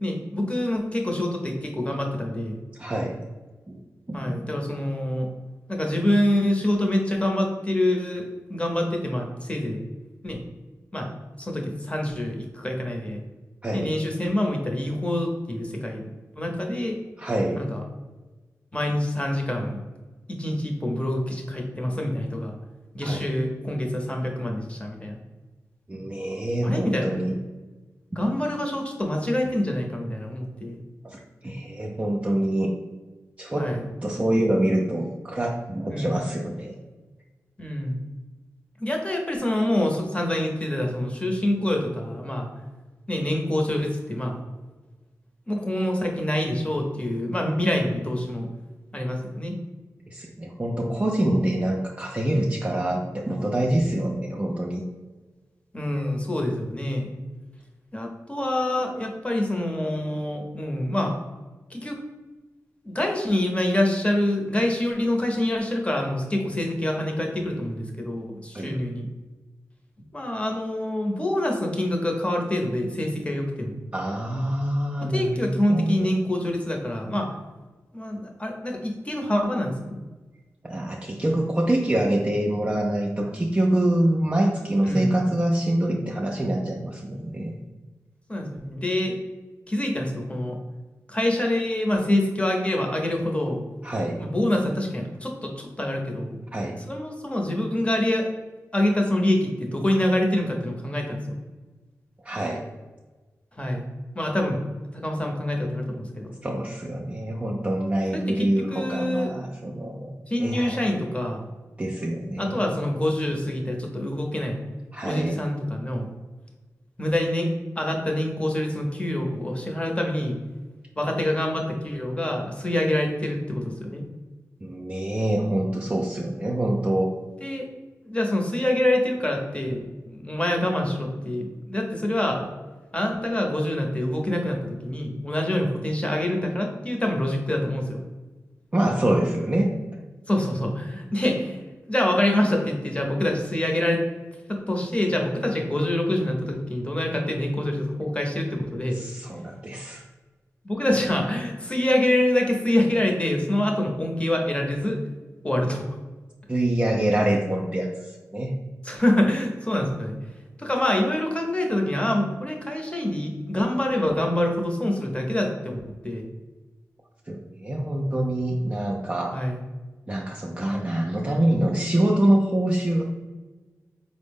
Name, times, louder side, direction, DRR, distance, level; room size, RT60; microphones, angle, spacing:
voice 1, 0.0-2.6 4.1-5.3 5.7-9.8 10.2-10.4 10.9-11.1 11.4-13.2 13.7-16.0 16.4-17.0 17.6-17.8 18.7-19.8 20.3-22.5 22.9-25.2 26.6-27.2 28.2-30.8 33.6-33.8 35.9-36.1 37.6-38.0 38.8-42.5 43.1-44.4 45.5-48.5 48.9-49.5 55.7-57.1 57.9-61.1 61.7-62.0 62.8-69.1 70.1-73.8 75.0-77.3 77.9-80.0 84.8-85.1 88.3-89.1 89.7-90.6 91.1-93.6 94.2-96.4 96.9-98.3 98.7-101.4 103.6-103.8 104.1-104.6 104.9-106.3 108.1-109.3 110.3-111.4 112.4-114.6 115.0-116.1 117.0-117.5 117.8-120.4 121.0-124.0 127.4-127.7 128.0-132.4 132.9-138.0 140.3-141.6 141.9-144.0 144.5-149.0 150.6-155.0 155.4-155.8 158.8-160.2 160.6-166.3 169.3-169.6, left 1 dB, 20° left, 2 dB, 0.8 m, -26 dB
voice 2, 2.8-3.2 3.7-3.8 4.1-4.4 13.6-13.9 17.2-17.6 23.0-23.3 25.9-27.3 31.0-32.7 33.4-33.7 34.0-36.8 50.1-54.8 68.5-68.8 73.9-76.1 80.6-87.6 93.8-94.2 96.5-96.8 102.3-102.6 106.4-110.1 110.4-110.8 111.8-112.9 114.9-115.4 124.6-127.1 138.7-139.7 148.9-150.0 156.5-157.9 158.3-158.5 167.3-169.4 170.1-173.0, right 1 dB, 25° right, -1 dB, 0.4 m, -25 dB
4.0 x 2.0 x 3.5 m, 1.3 s
cardioid pair, 55°, 6 cm